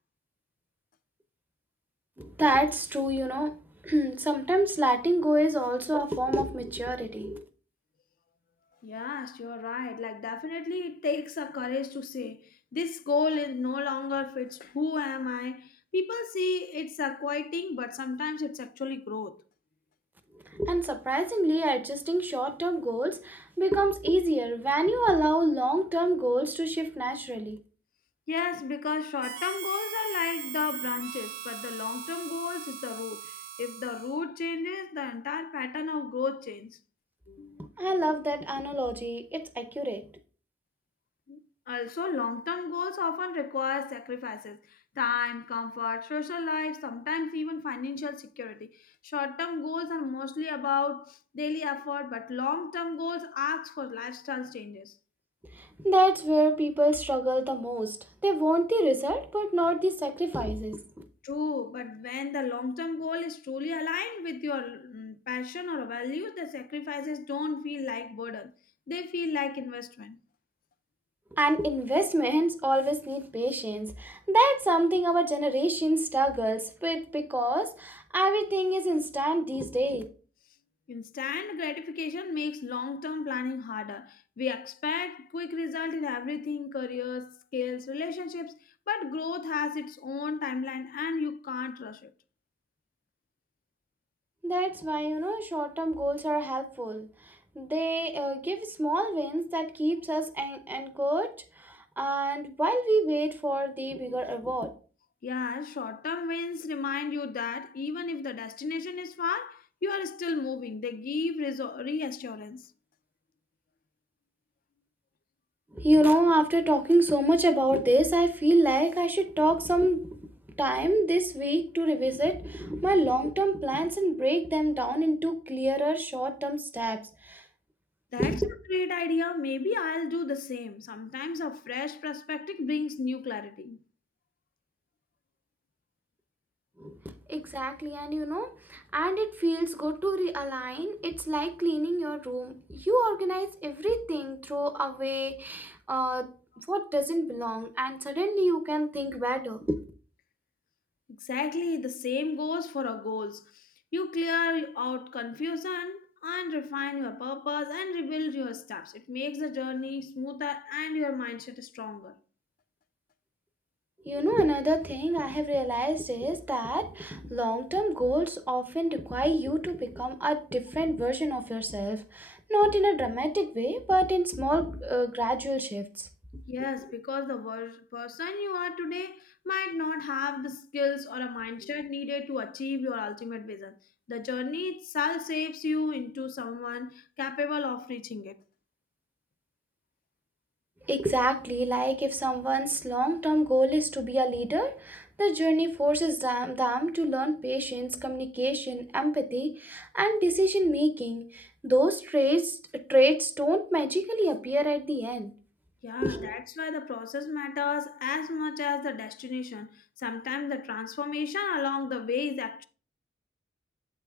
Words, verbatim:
That's true, you know. Sometimes letting go is also a form of maturity. Yes, you're right. Like, definitely, it takes a courage to say, this goal is no longer fits who am I. People see it's a quieting, but sometimes it's actually growth. And surprisingly, adjusting short term goals becomes easier when you allow long term goals to shift naturally. Yes, because short term goals are like the branches, but the long term goals is the root. If the root changes, the entire pattern of growth changes. I love that analogy, it's accurate. Also, long term goals often require sacrifices time, comfort, social life, sometimes even financial security. Short term goals are mostly about daily effort, but long term goals ask for lifestyle changes. That's where people struggle the most. They want the result but not the sacrifices. True, but when the long term goal is truly aligned with your mm, passion or values, the sacrifices don't feel like burden, they feel like investment. And investments always need patience. That's something our generation struggles with because everything is instant these days. Instant gratification makes long term planning harder. We expect quick result in everything careers, skills, relationships, but growth has its own timeline and you can't rush it. That's why you know short-term goals are helpful. They uh, give small wins that keeps us an- anchored, and while we wait for the bigger reward. Yeah, short term wins remind you that even if the destination is far, you are still moving. They give reso- reassurance. You know, after talking so much about this, I feel like I should talk some time this week to revisit my long-term plans and break them down into clearer short-term steps. That's a great idea. Maybe I'll do the same. Sometimes a fresh perspective brings new clarity. Exactly, and you know, and it feels good to realign. It's like cleaning your room. You organize everything, throw away uh, what doesn't belong, and suddenly you can think better. Exactly, the same goes for our goals. You clear out confusion and refine your purpose and rebuild your steps. It makes the journey smoother and your mindset stronger. You know, another thing I have realized is that long term goals often require you to become a different version of yourself, not in a dramatic way, but in small, uh, gradual shifts. Yes, because the ver- person you are today might not have the skills or a mindset needed to achieve your ultimate vision. The journey itself shapes you into someone capable of reaching it. Exactly, like if someone's long term goal is to be a leader, the journey forces them, them to learn patience, communication, empathy, and decision making. Those traits, traits don't magically appear at the end. Yeah, that's why the process matters as much as the destination. Sometimes the transformation along the way is actually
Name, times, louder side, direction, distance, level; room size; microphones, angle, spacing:
voice 1, 2.2-3.5 3.8-7.4 20.5-27.6 37.8-40.0 55.6-58.0 58.2-60.8 71.4-80.1 94.4-97.1 97.6-101.3 101.6-104.7 115.7-120.0 120.6-127.4 128.2-128.5 136.8-136.9 137.3-146.3 146.7-149.7 164.0-176.1 190.9-202.6 202.9-205.3 206.0-206.3, right 1 dB, 10° right, 0.6 m, -27 dB
voice 2, 8.8-19.4 28.3-33.3 33.6-36.8 37.3-37.7 41.3-44.6 45.0-48.7 49.0-54.9 61.2-68.5 68.9-70.2 80.9-88.6 88.9-92.1 105.2-112.6 128.1-128.4 128.7-133.8 151.1-153.4 153.9-162.2 176.5-183.8 184.1-188.4 205.8-212.7, left 5 dB, 55° left, 0.4 m, -32 dB
Harmonica, 29.2-34.3, right 12 dB, 60° right, 0.4 m, -40 dB
8.1 x 7.6 x 2.3 m
head